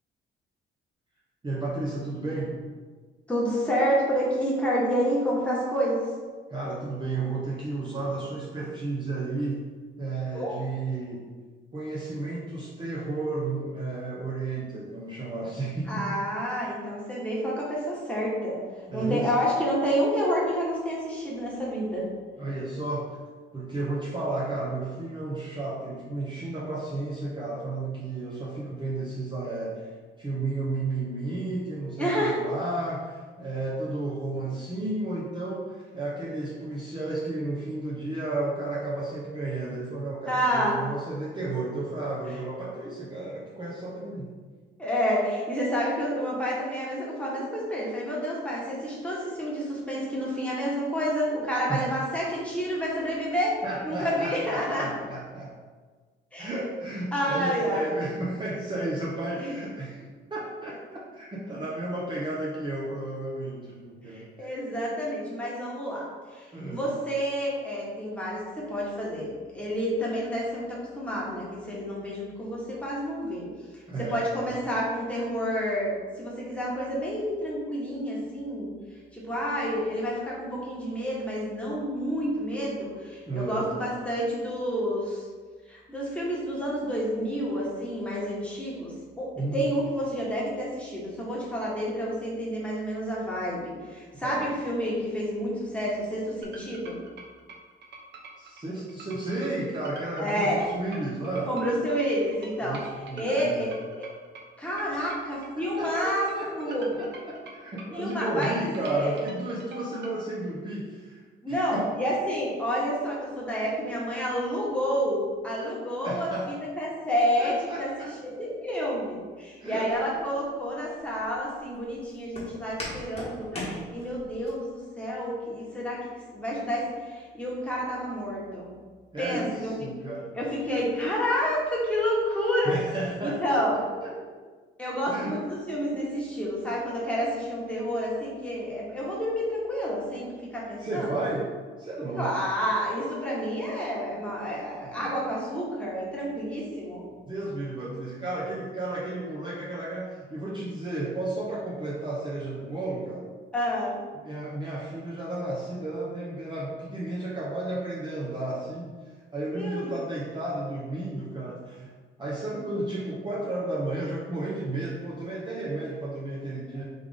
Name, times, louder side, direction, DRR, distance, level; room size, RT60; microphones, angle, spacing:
voice 1, 1.4-2.6 6.5-9.6 10.0-11.2 11.7-16.2 18.9-19.3 22.4-23.2 23.5-29.9 30.2-44.3 51.7-51.8 53.6-55.5 56.4-64.5 66.5-66.9 73.9-74.2 83.3-83.7 89.4-89.7 94.2-94.5 98.4-101.5 102.6-103.7 104.9-105.1 105.6-111.2 111.5-111.9 116.0-116.5 117.4-118.1 119.6-120.1 129.1-130.3 132.6-134.1 135.1-135.4 140.8-141.5 141.8-142.3 144.5-145.1 147.2-153.3 154.2-158.9 159.3-161.9 162.2-166.8, right 2 dB, 25° right, -6 dB, 0.8 m, -33 dB
voice 2, 3.3-6.1 10.3-10.6 15.9-22.1 32.0-32.4 40.3-40.8 44.8-54.9 56.3-56.5 57.1-57.9 59.3-59.6 64.0-73.5 73.7-78.7 79.1-85.3 85.7-97.0 100.2-100.7 101.4-102.8 103.1-104.1 104.6-106.3 106.5-107.0 107.9-109.2 111.4-128.7 129.2-129.7 130.3-132.8 133.2-133.8 134.8-141.3 142.2-147.0 153.5-154.0 159.5-159.9, equal, 5° left, -6 dB, 1.4 m, -29 dB
sound 1, 96.4-110.1, right 3 dB, 60° right, 0.8 m, -46 dB
Walk footsteps, 119.9-124.5, left 1 dB, 30° left, 1.5 m, -40 dB
3.5 x 3.4 x 3.6 m, 1.5 s
cardioid pair, 90°, 20 cm